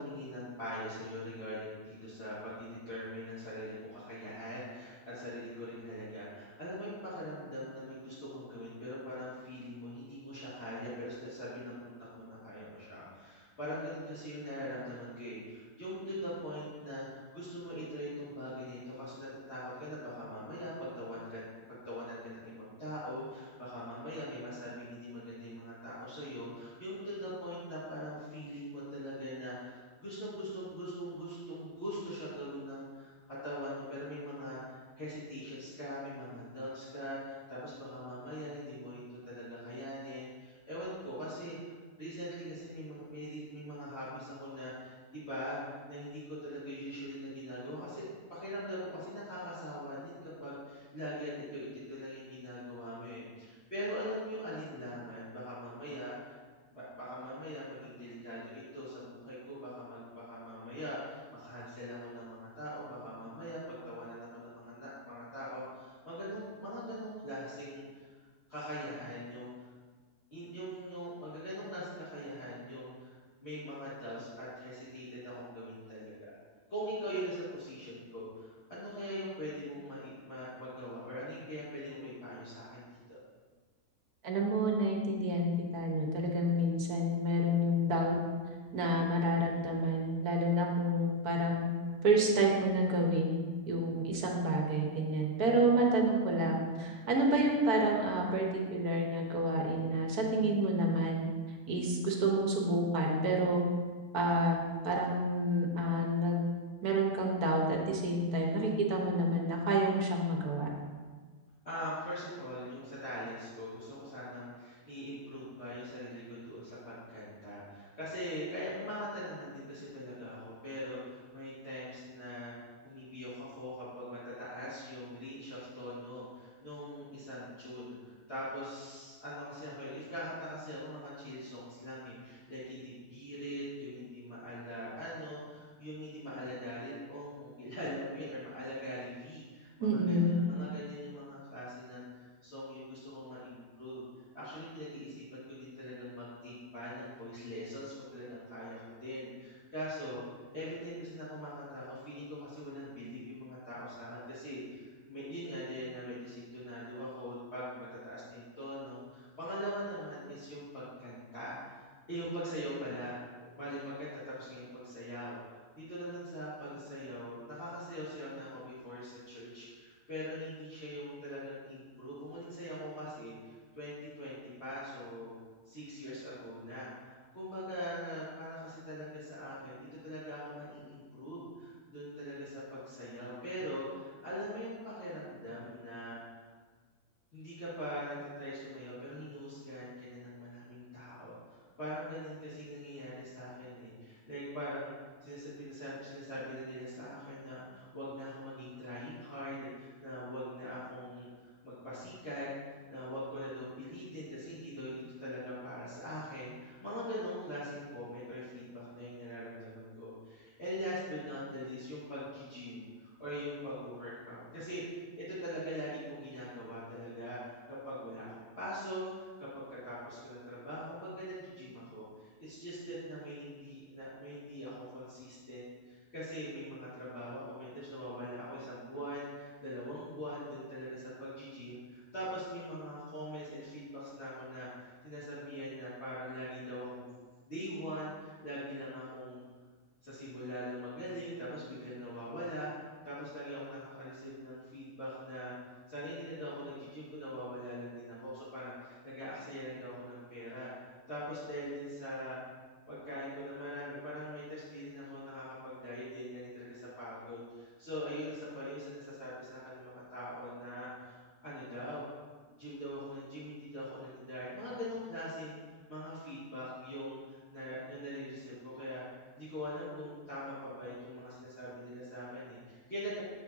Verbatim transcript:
Hingi ng payo sa'yo regarding dito sa pagde-determine ng sarili kong kakayahan at sarili ko ring halaga. Alam mo yung pakiramdam na may gusto kang gawin pero parang feeling mo hindi mo siya kaya pero sa sabi ng utak mo na kaya mo siya. Parang gano'n kasi yung nararamdaman ko, eh. Yung to the point na gusto mo i-try itong bagay na ito kaso natatakot ka na baka mamaya pagtawan ka pagtawanan ka ng ibang tao, baka mamaya may masabing hindi maganda yung mga tao sa'yo. Yung to the point na parang feeling mo talaga na gustong-gustong, gustong-gustong-gusto siya gawin ng katawan mo pero may mga hesitations ka, may mga doubts ka, tapos baka mamaya hindi mo ito talaga kayanin. Ewan ko kasi recently kasi may mga may may mga hobbies ako na iba na hindi ko talaga usually na ginagawa kasi pakiramdam ko kasi nakakasawa din kapag lagi at ito, ito, ito lang yung ginagawa mo, eh. Pero alam mo yung alinlangan, baka mamaya ba baka mamaya maging delikado ito sa buhay ko, baka mag baka mamaya ma-cancel ako ng mga tao, baka mamaya pagtawanan ako ng mga na mga tao. Mga gano'ng mga gano'ng klaseng kakayahan yung in yung yung mga gano'ng klaseng kakayahan yung may mga doubts at hesitated akong gawin talaga. Kung ikaw yung nasa position ko, ano kaya yung puwede mong mai ma magawa or ano yung kaya puwede mong maipayo sa'kin dito? Alam mo, naintindihan kita 'no, talagang minsan meron yung doubt na mararamdaman lalo na kung parang first time mo na gawin yung isang bagay, ganyan. Pero matanong ko lang, ano ba yung parang, ah, particular na gawain na sa tingin mo naman is gusto mong subukan pero, ah, parang, ah, nag meron kang doubt at the same time nakikita mo naman na kaya mo siyang magawa? Um, first of all, yung sa talents ko, gusto ko sanang i-improve pa yung sarili ko doon sa pagkanta. Kasi kaya kumakanta naman din kasi talaga ako, pero may times na pumipiyok ako kapag matataas yung range of tono nung isang tune. Tapos ano kasi ako, eh, if kakanta kasi ako mga chill songs lang eh. Like hindi birit, yung hindi maala ano, yung hindi maalagarin kung kilala mo yun or maalagaring V. Mga ganun, Mm. mga ganyan yung mga klase ng song yung gusto kong ma-improve. Actually, pinag-iisipan ko din talagang mag-take pa ng voice lessons kung talagang kaya ko din. Kaso, everytime kasi na kumakanta ako, feeling ko kasi walang believe yung mga tao sa akin kasi may, yun nga, dahil nga medyo sintonado ako pag matataas na yung tono. Pangalawa naman is yung pagkanta. Eh, yung pagsayaw pala. Bale, pagkanta tapos nga yung pagsayaw. Dito naman sa pagsayaw, nakakasayaw-sayaw na ako before sa church. Pero hindi siya yung talagang improve. Umuling sayaw ko kasi twenty twenty pa, so six years ago na. Kumbaga, para kasi talaga sa akin, dito talaga ako mai-improve do'n talaga sa pagsayaw. Pero alam mo yung pakiramdam na hindi ka pa nagta-try sumayaw pero hinuhusgahan ka na ng maraming tao. Parang gano'n kasi yung nangyayari sa'kin, eh. Like parang sinasa pinasa sinasabi na nila sa akin na 'wag na akong maging trying hard, na 'wag na akong magpasikat, na 'wag ko na daw pilitin kasi hindi daw ito talaga para sa akin. Mga gano'ng klaseng comment or feedback na yung nararamdaman ko. And last but not the least, yung paggi-gym or yung pagwo-workout. Kasi ito talaga lagi kong ginagawa talaga kapag wala akong pasok, kapag katapos ko ng trabaho, pagka naggi-gym ako. It's just that na may hindi na may hindi ako consistent kasi may mga trabaho ako, may times nawawala ako isang buwan, dalawang buwan dun talaga sa paggi-gym. Tapos may mga comments and feedbacks na ako na sinasabihan na parang lagi daw akong day one, lagi lang akong sa simula lang magaling tapos biglang nawawala. Tapos lagi akong nakaka-receive ng feedback na sana hindi na daw ako naggi-gym kung nawawala lang din ako. So parang nag-aaksaya lang daw ako ng pera. Tapos dahil din sa pagkain ko na marami, parang may times di rin ako nakakapag-diet dahil nga din talaga sa pagod. So ayun, isa pa yun sa nasasabi sa'kin ng mga tao na ano daw, gym daw ako ng gym, hindi daw ako nagda-diet. Mga gano'ng klaseng mga feedback yung na yung nare-receive ko kaya di ko alam kung tama pa ba itong mga sinasabi nila sa'kin, eh. Kaya nag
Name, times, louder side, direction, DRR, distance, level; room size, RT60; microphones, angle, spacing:
voice 1, 0.0-56.4 56.7-68.1 68.5-69.7 70.3-73.1 73.4-76.4 76.7-83.2 111.6-144.0 144.3-150.2 150.5-175.3 175.7-186.5 187.3-194.9 195.2-237.0 237.5-239.4 240.0-250.7 251.1-252.4 252.9-262.0 262.6-265.6 265.9-269.0 269.4-273.2, equal, 45° left, -12 dB, 2.1 m, -42 dB
voice 2, 84.2-88.2 88.7-91.7 92.0-93.4 93.7-101.2 101.7-103.6 104.1-106.5 106.8-110.7 139.8-140.3, right 1 dB, 80° right, 0 dB, 1.5 m, -29 dB
7.5 x 7.5 x 2.7 m, 1.4 s
omnidirectional pair, 1.6 m